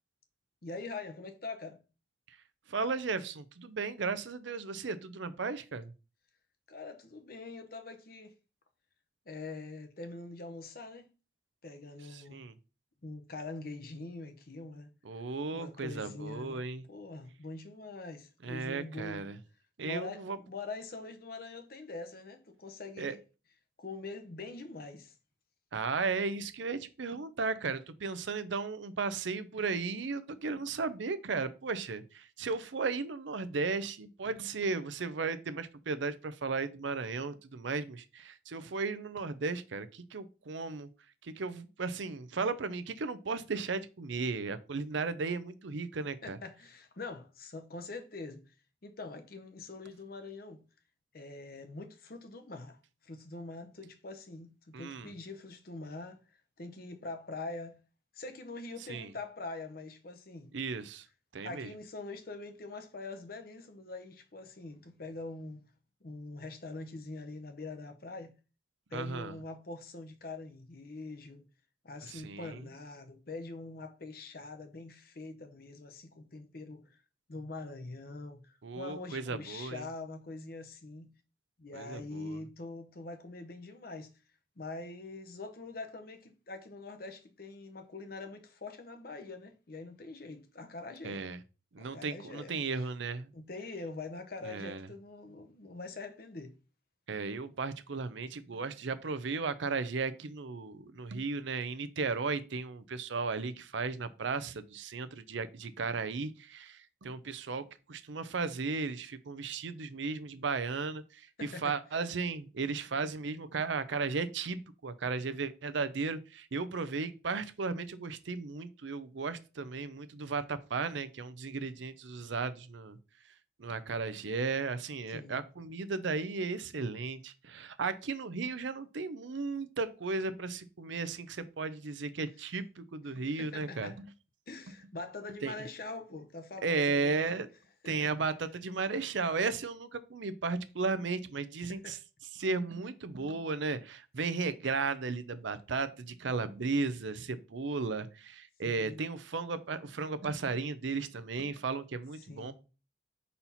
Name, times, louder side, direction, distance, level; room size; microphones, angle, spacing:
voice 1, 0.6-1.8 6.7-8.3 9.3-11.1 11.6-12.5 13.0-14.9 15.5-19.2 19.8-23.2 23.8-25.1 46.2-48.5 48.8-50.6 51.1-52.8 53.0-56.2 56.6-57.8 58.1-60.5 61.4-65.6 66.0-68.3 68.9-71.4 71.8-77.0 77.3-81.1 81.6-84.1 84.6-91.2 91.8-92.9 93.3-96.5 111.4-111.8 125.1-125.4 133.4-134.0 134.5-137.2 137.8-138.1 141.7-141.9 148.6-149.1 152.2-152.5, left 3 dB, 50° left, 0.8 m, -44 dB
voice 2, 2.7-5.9 12.1-12.5 15.0-16.8 18.4-19.4 19.8-20.4 23.0-23.1 25.7-40.9 41.2-46.4 54.7-55.1 58.9-59.1 60.5-61.0 61.3-61.7 68.9-69.3 72.1-72.6 78.6-79.8 81.7-82.4 91.0-91.4 91.7-93.3 94.4-94.9 97.1-123.0 123.6-133.9 135.4-135.5 136.6-137.5 137.8-142.0 142.3-152.5, right 4 dB, 75° right, 0.6 m, -35 dB
4.2 x 4.2 x 5.6 m
head